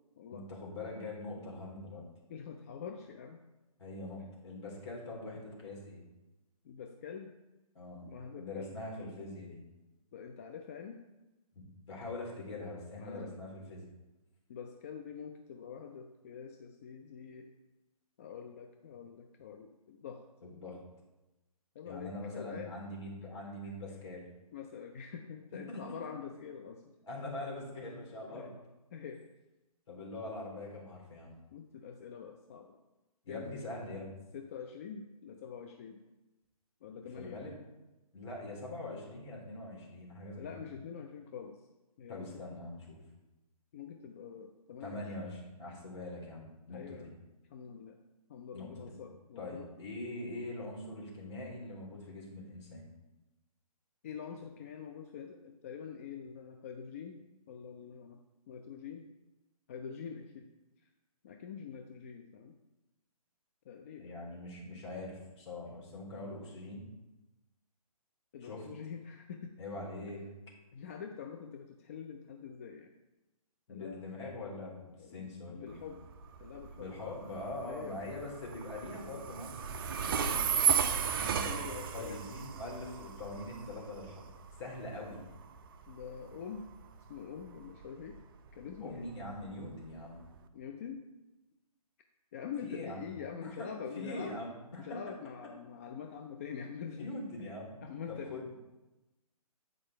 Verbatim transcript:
والله. وانت خد بالك جايب نقطة لحد دلوقتي. لا ما تحورش يا عم. هي نقطة. الباسكال طب وحدة قياس ايه؟ الباسكال اه واحدة. درسناها في الفيزياء دي. انت عارفها يعني؟ بحاول افتكرها بس احنا درسناها في الفيزياء. باسكال دي ممكن تبقى واحدة قياس يا سيدي. هقول لك هقول لك هقول لك الضغط. الضغط. عيب يعني انا عليك مثلا عيب. عندي مية عندي مية باسكال. مثلا انت انت عبارة عن باسكال اصلا. انا بقى باسكال مش على الارض. طب اللغة العربية كم حرف يا عم؟ بص الأسئلة بقى الصعبة. يا ابني سهل يا ابني. ستة وعشرين ولا سبعة وعشرين ولا في تمانية؟ الغالب لا يا سبعة وعشرين يا اتنين وعشرين حاجة زي لا كده. مش اتنين وعشرين خالص. طب هي استنى هنشوف. ممكن تبقى تمانية وعشرين. تمانية وعشرين احسبها لك يا عم أيوة نقطتين. الحمد لله. الحمد لله ربنا نقطتين. وصل طيب ربنا. ايه ايه العنصر الكيميائي اللي موجود في جسم الانسان؟ ايه العنصر الكيميائي الموجود في تقريبا ايه الهيدروجين ولا النيتروجين؟ هيدروجين اكيد. اكيد مش النيتروجين فاهم تقريبا. يعني مش مش عارف بصراحة بس ممكن اقول اكسجين. شفت؟ الاكسجين. ايوه عليك. انا عرفت عامة انت كنت بتحل الامتحانات ازاي يعني. لا بالدماغ ولا بالسنس ولا بالحب. لا بالحب. بالحب اه اه ما ايوه هي بس بيبقى ليها حب طيب مؤلف القوانين الثلاثة للحق سهلة قوي. ده أم اسمه أم ولا مش عارف ايه كان اسمه ام مين ايه؟ يا عم؟ نيوتن يا عم. نيوتن؟ يا عم في انت ايه يا عم؟ ايه يا عم مش هلعبك في مش ايه يا هلعبك عم؟ مش هلعبك مع مع معلومات عامة تاني يا عم. نيوتن يا عم. عم طب انت خد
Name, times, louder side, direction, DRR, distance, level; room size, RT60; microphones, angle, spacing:
voice 1, 0.3-2.0 3.8-6.0 7.7-9.6 11.5-13.8 20.4-20.8 21.8-24.2 25.7-25.8 27.1-28.5 29.9-31.3 33.2-34.2 37.2-37.5 38.1-40.5 42.1-43.0 44.8-47.1 48.5-49.0 49.4-52.8 64.0-66.8 68.4-68.7 69.6-70.2 73.7-75.8 76.8-79.5 81.9-84.3 84.6-85.2 88.8-90.2 92.6-93.1 93.4-93.7 93.9-95.0 97.0-97.8 98.1-98.5, left 2 dB, 45° left, -2 dB, 3.0 m, -43 dB
voice 2, 2.3-3.4 6.6-7.3 8.0-8.7 10.1-11.0 13.0-13.4 14.5-17.5 18.2-20.2 21.8-22.7 23.6-23.7 24.5-26.9 28.3-28.5 28.9-29.2 31.5-32.8 33.3-33.6 34.3-36.0 36.8-37.4 40.4-41.6 42.0-42.4 43.7-45.1 46.7-47.1 47.5-48.0 48.3-49.7 54.0-57.2 57.5-58.2 58.5-59.1 59.7-60.5 60.8-60.9 61.2-62.6 63.7-64.1 68.3-69.5 70.7-72.9 73.7-74.0 75.0-76.0 76.4-76.9 77.6-78.0 80.2-80.5 81.4-82.2 85.9-86.7 87.1-88.2 88.5-89.1 90.5-91.0 92.3-94.4 94.8-97.1 97.4-97.5 97.8-98.5, left 7 dB, 25° left, 4 dB, 0.3 m, -45 dB
Train, 75.7-90.4, right 7 dB, 35° right, 0.6 m, -36 dB
8.9 x 4.8 x 4.5 m, 1.0 s
figure-of-eight pair, 140°, 20 cm